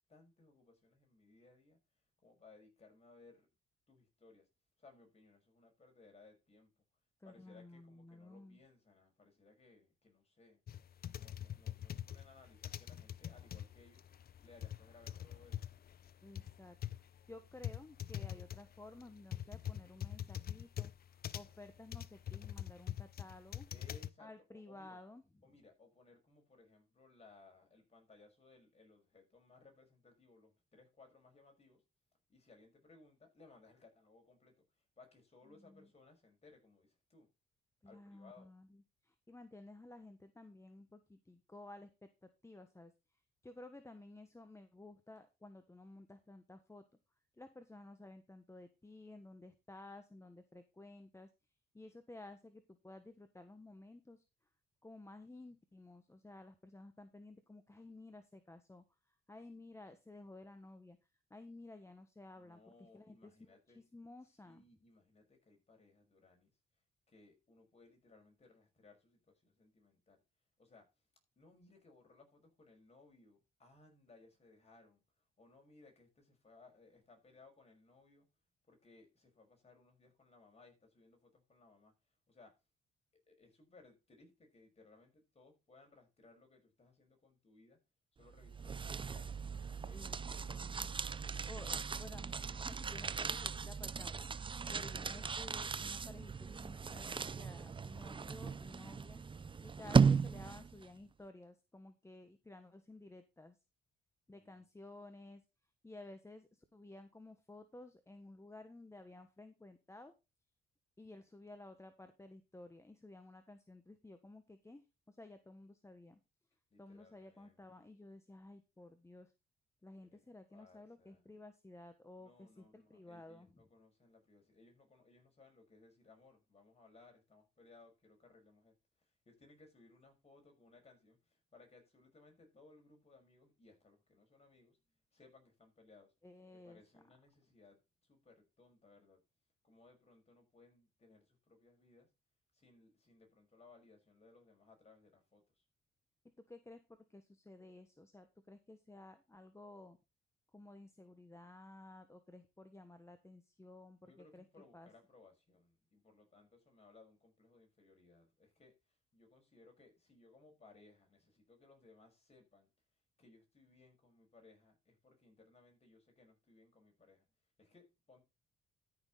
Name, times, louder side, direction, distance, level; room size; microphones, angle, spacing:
voice 1, 0.0-1.8 2.2-3.5 3.9-4.5 4.8-6.7 7.2-10.6 11.2-14.0 14.4-15.6 23.7-25.0 25.4-31.8 32.3-37.3 37.9-38.6 62.3-63.8 64.4-66.5 67.1-70.2 70.6-70.9 71.4-75.0 75.4-78.3 78.6-81.9 82.3-82.6 83.3-87.8 88.2-90.9 104.3-104.6 116.7-117.9 120.0-121.3 122.2-134.8 135.1-136.1 136.5-139.2 139.6-142.1 142.5-145.6 154.0-162.7 163.2-167.3 167.6-168.2, left 3 dB, 30° left, 6.1 m, -64 dB
voice 2, 7.2-8.6 16.2-20.9 21.3-23.7 24.2-25.2 35.5-35.9 37.8-46.8 47.3-51.3 51.7-54.2 54.8-61.0 61.3-64.6 89.9-90.9 91.2-99.2 99.6-103.6 104.3-105.4 105.8-110.1 111.0-116.2 116.8-119.3 119.8-123.6 136.2-136.8 146.5-150.0 150.5-154.4 154.7-154.9, left 2 dB, 15° left, 1.3 m, -55 dB
sound 1, 10.7-24.1, left 10 dB, 50° left, 0.6 m, -44 dB
sound 2, 88.3-100.9, right 5 dB, 25° right, 0.6 m, -36 dB
13.0 x 6.5 x 4.0 m
cardioid pair, 90°, 20 cm